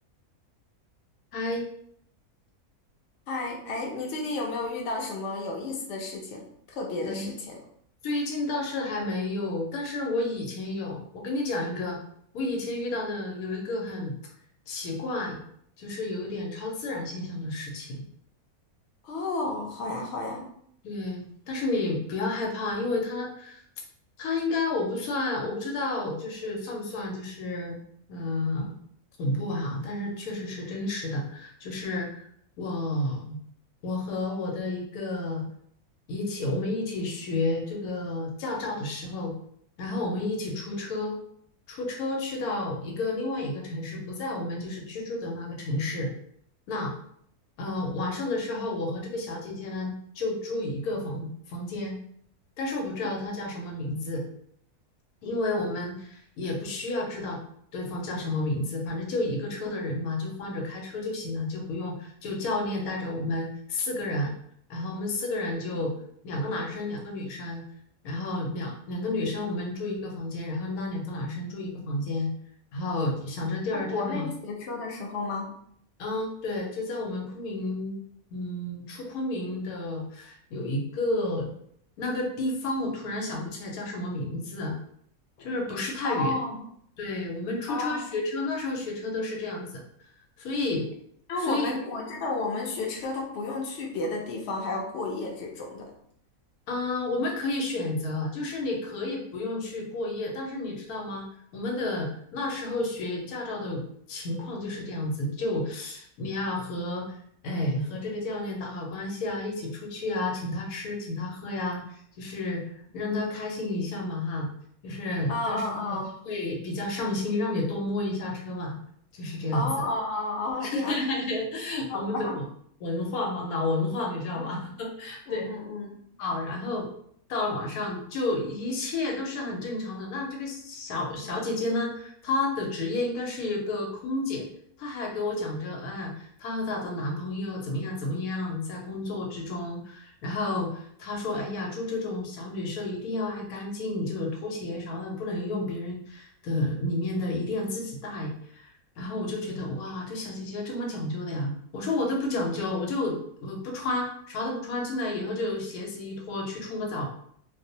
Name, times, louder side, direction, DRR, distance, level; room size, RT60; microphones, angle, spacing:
voice 1, 1.3-1.7 7.0-7.3 8.0-12.0 12.3-14.1 14.7-15.4 15.8-18.0 20.8-23.6 24.2-27.8 28.1-28.8 29.2-32.3 32.6-33.4 33.8-35.4 36.1-39.3 39.8-41.2 41.7-46.1 46.7-46.9 47.6-52.0 52.6-54.2 55.2-57.4 57.7-64.3 64.7-65.9 66.2-67.6 68.0-72.3 72.7-74.3 76.0-78.0 78.3-81.5 82.0-84.7 85.4-86.3 87.0-89.8 90.4-90.9 91.4-91.7 96.7-101.2 101.5-103.8 104.1-107.1 107.4-112.6 112.9-114.5 114.8-116.0 116.3-118.8 119.1-119.7 120.6-122.4 122.8-125.5 126.2-126.9 127.3-134.5 134.8-157.1, left 2 dB, 90° left, 0 dB, 1.1 m, -31 dB
voice 2, 3.3-7.6 19.0-20.5 53.0-53.1 73.7-75.5 86.0-86.6 87.7-88.0 91.3-95.9 115.3-116.1 119.5-121.0 121.9-122.4 124.3-124.5 125.3-125.9, left 2 dB, 65° left, 0 dB, 0.7 m, -32 dB
2.5 x 2.0 x 2.7 m, 0.67 s
omnidirectional pair, 1.5 m